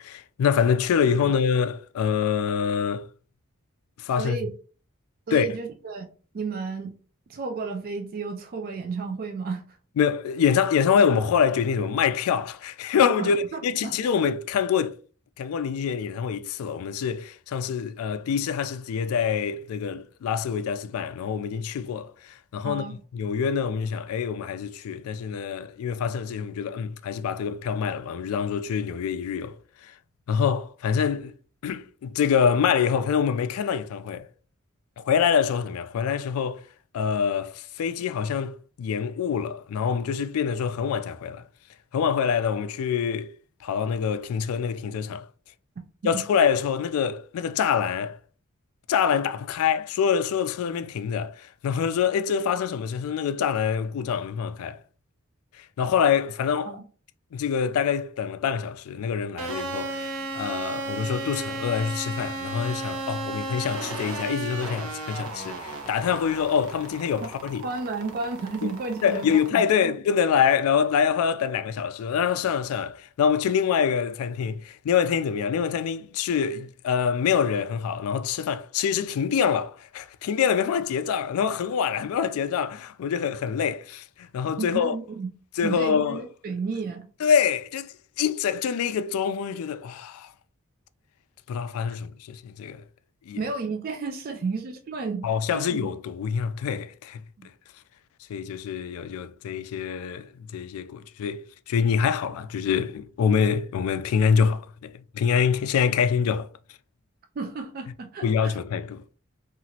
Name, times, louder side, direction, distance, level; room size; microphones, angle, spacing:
voice 1, 0.0-3.1 4.0-4.4 5.3-5.5 10.0-15.0 15.4-22.1 22.5-22.8 23.1-29.6 30.3-31.3 31.6-34.3 35.0-36.6 36.9-41.4 41.9-43.3 43.6-45.2 46.0-48.2 48.9-54.8 55.8-56.7 57.3-67.7 68.6-68.7 69.0-85.0 85.6-86.2 86.5-86.6 87.2-90.3 91.5-92.8 93.3-93.4 95.2-97.2 98.3-106.5 108.2-109.0, left 7 dB, 80° left, 0.3 m, -25 dB
voice 2, 4.2-4.5 5.3-6.0 6.3-6.9 7.3-9.6 13.2-14.0 22.6-22.9 46.0-46.1 56.7-56.8 67.6-69.9 84.6-85.3 85.6-87.1 93.4-95.3 95.5-95.9 97.4-97.5 107.4-108.6, right 4 dB, 45° right, 0.3 m, -32 dB
sound 1, 59.4-69.5, right 2 dB, 85° right, 0.6 m, -35 dB
2.9 x 2.5 x 2.7 m
head